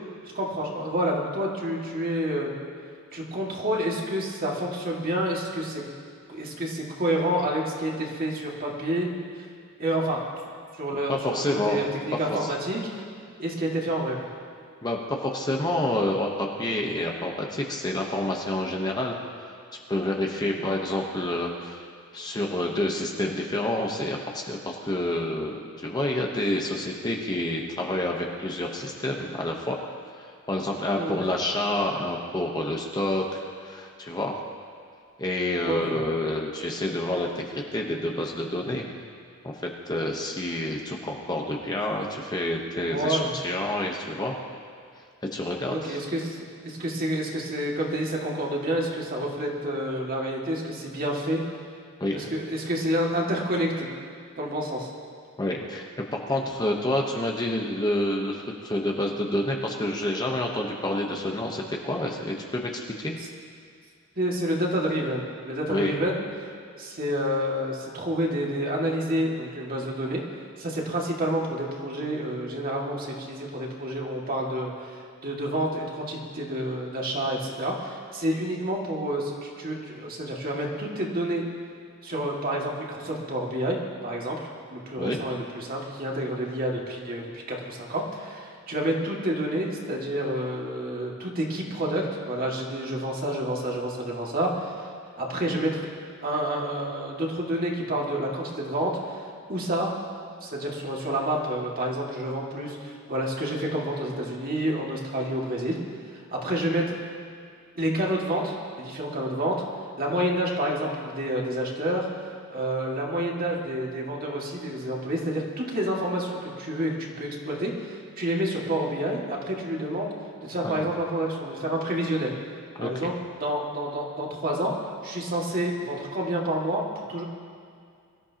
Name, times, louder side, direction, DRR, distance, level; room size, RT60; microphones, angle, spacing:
voice 1, 0.3-2.5 3.1-5.8 6.3-9.5 9.8-10.3 10.8-13.0 13.4-14.2 20.5-20.7 31.0-31.2 35.6-36.0 42.8-43.3 45.7-46.4 46.6-51.4 52.1-53.9 54.4-54.9 63.2-63.3 64.2-66.2 66.8-70.2 70.6-81.4 82.0-94.9 95.2-95.9 96.2-99.9 100.4-105.8 106.3-106.9 107.8-109.6 110.0-112.1 112.5-120.1 120.4-122.3 122.8-124.7 125.0-127.2, right 1 dB, 40° right, -2 dB, 2.1 m, -29 dB
voice 2, 11.1-11.8 12.4-12.5 14.8-19.2 19.9-21.8 22.1-29.8 30.5-34.4 35.2-38.9 39.4-39.5 39.9-44.4 45.3-46.0 52.0-52.2 55.4-63.2 65.7-65.9 85.0-85.2 120.6-120.9 122.8-123.1, left 1 dB, 20° left, 0 dB, 1.0 m, -28 dB
23.0 x 13.5 x 2.9 m, 2.3 s
head